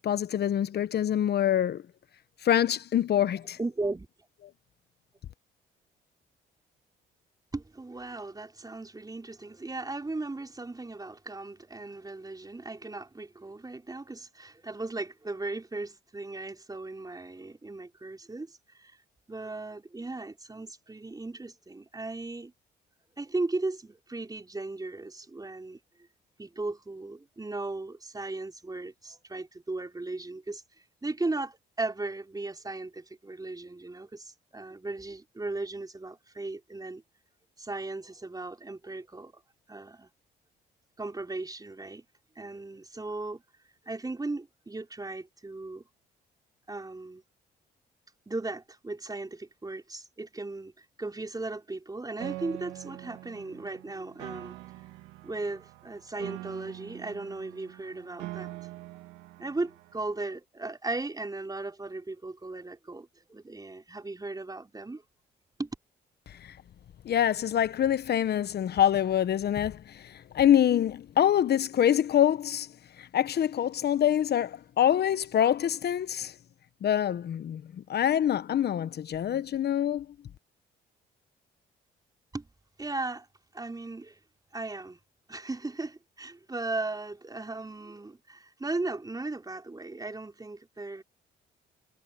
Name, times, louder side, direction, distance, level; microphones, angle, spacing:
voice 1, 0.0-1.8 2.4-3.6 66.3-66.6 67.0-72.7 73.0-76.3 76.8-80.1, left 10 dB, 60° left, 1.1 m, -25 dB
voice 2, 3.5-4.1 7.5-19.0 19.3-22.5 23.2-25.8 26.4-30.6 31.0-37.0 37.6-39.4 39.7-40.1 41.0-42.0 42.3-43.4 43.8-45.8 46.7-47.2 48.3-54.6 55.2-58.7 59.4-65.0 65.6-65.7 82.3-82.5 82.8-83.3 83.5-84.2 84.5-85.0 85.3-91.0, right 2 dB, 20° right, 4.6 m, -37 dB
Piano, 52.2-60.2, right 18 dB, 90° right, 1.7 m, -44 dB
supercardioid pair, 60°, 19 cm